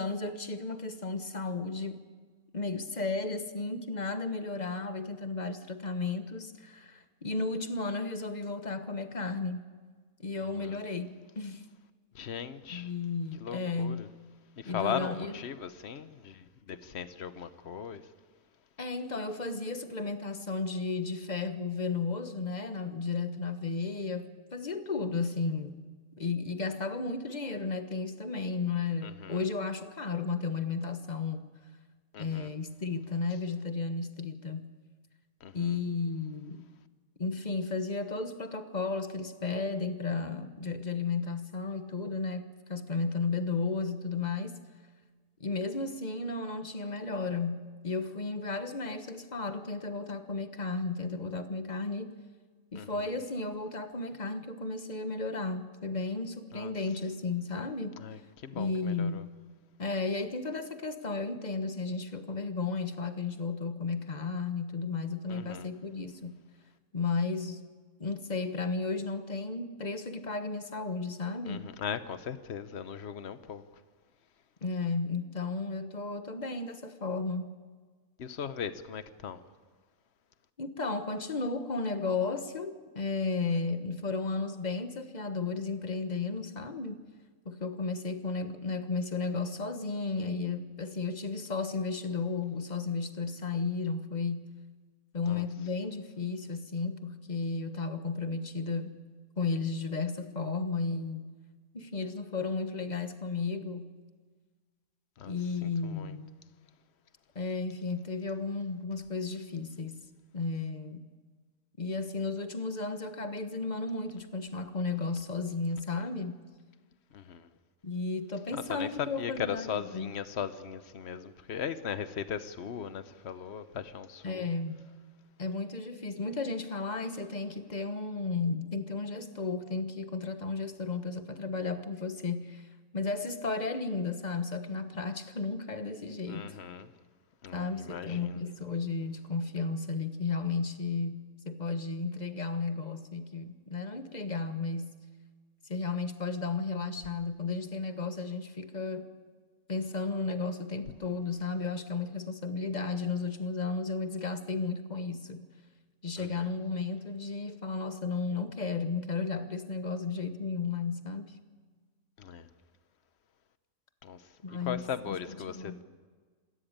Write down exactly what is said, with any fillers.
anos eu tive uma questão de saúde meio séria, assim, que nada melhorava e tentando vários tratamentos. E no último ano eu resolvi voltar a comer carne. E eu melhorei. Gente, que E, é, loucura. E e falaram o durante, motivo, assim, de deficiência de alguma coisa? É, então, eu fazia suplementação de, de ferro venoso, né, na- direto na veia, fazia tudo, assim, e, e gastava muito dinheiro, né, tem isso também, não é? Uhum, Hoje eu acho caro manter uma alimentação uhum, é, estrita, né, vegetariana estrita. uhum. E, enfim, fazia todos os protocolos que eles pedem para de, de alimentação e tudo, né, ficar suplementando B doze e tudo mais. E mesmo assim não, não tinha melhora. E eu fui em vários médicos, eles falaram, tenta voltar a comer carne, tenta voltar a comer carne. E foi Uhum. assim, eu voltar a comer carne que eu comecei a melhorar. Foi bem surpreendente, Nossa. assim, sabe? Ai, que bom que E, melhorou. é, e aí tem toda essa questão, eu entendo, assim, a gente fica com vergonha de falar que a gente voltou a comer carne e tudo mais, eu também Uhum. passei por isso. Mas, não sei, pra mim hoje não tem preço que pague minha saúde, sabe? Uhum. É, com certeza. Eu não julgo nem um pouco. É, então eu tô, eu tô bem dessa forma. E os sorvetes, como é que estão? Então, continuo com o negócio. é, foram anos bem desafiadores empreendendo, sabe? Porque eu comecei com, o nego- né, comecei o negócio sozinha e assim, eu tive sócio investidor, os sócios investidores saíram, foi, foi um momento Nossa. bem difícil assim, porque eu estava comprometida com eles de diversa forma e, enfim, eles não foram muito legais comigo Nossa, sinto e, muito. é, enfim, teve algum- algumas coisas difíceis. É, E assim, nos últimos anos eu acabei desanimando muito de continuar com o negócio sozinha, sabe? Uhum. E tô Nossa, eu pensando nem o que que eu vou sabia que fazer era da vida. sozinha, sozinha assim mesmo. Porque é isso, né? A receita é sua, né? Você falou, a paixão sua. É muito difícil. Muita gente fala, ai, você tem que ter um, tem que ter um gestor, tem que contratar um gestor, uma pessoa para trabalhar por você. Mas essa história é linda, sabe? Só que na prática nunca é desse jeito, Uhum. Hum, sabe? Você tem uma imagino. pessoa de, de confiança ali que realmente você pode entregar o negócio e que, né, não entregar, mas você realmente pode dar uma relaxada. Quando a gente tem negócio, a gente fica pensando no negócio o tempo todo, sabe? Eu acho que é muita responsabilidade. Nos últimos anos eu me desgastei muito com isso. De chegar Uhum. num momento de falar, nossa, não, não quero, não quero olhar para esse negócio de jeito nenhum mais, sabe? É. Nossa. E quais Mas a sabores que gente você vai.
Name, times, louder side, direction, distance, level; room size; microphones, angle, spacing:
voice 1, 0.0-2.0 2.5-9.6 10.2-11.6 12.7-14.1 14.6-15.3 18.8-25.8 26.2-31.5 32.2-34.7 35.5-36.6 37.2-44.6 45.4-52.1 52.7-58.0 58.5-59.3 59.8-66.4 66.9-67.6 68.0-71.6 74.6-77.5 80.6-87.0 87.4-94.5 95.1-99.0 99.4-101.3 101.7-103.9 105.3-106.3 107.3-110.0 110.3-111.0 111.8-116.4 117.8-120.1 124.2-124.8 125.4-132.7 132.9-136.6 137.5-145.0 145.7-149.1 149.7-155.5 156.0-161.3 164.4-165.2 165.5-165.8, left 4 dB, 30° left, 1.3 m, -34 dB
voice 2, 12.1-12.9 13.4-14.1 14.6-18.1 29.0-29.4 32.1-32.5 35.4-35.7 52.7-52.9 56.5-56.7 58.0-59.2 65.3-65.7 71.5-73.6 78.2-79.4 95.3-95.5 105.2-105.3 105.6-106.2 117.1-117.5 118.5-124.5 136.3-136.9 137.4-138.4 156.2-156.5 162.2-162.5 164.0-165.8, left 8 dB, 50° left, 1.2 m, -38 dB
27.0 x 13.5 x 8.9 m
omnidirectional pair, 1.5 m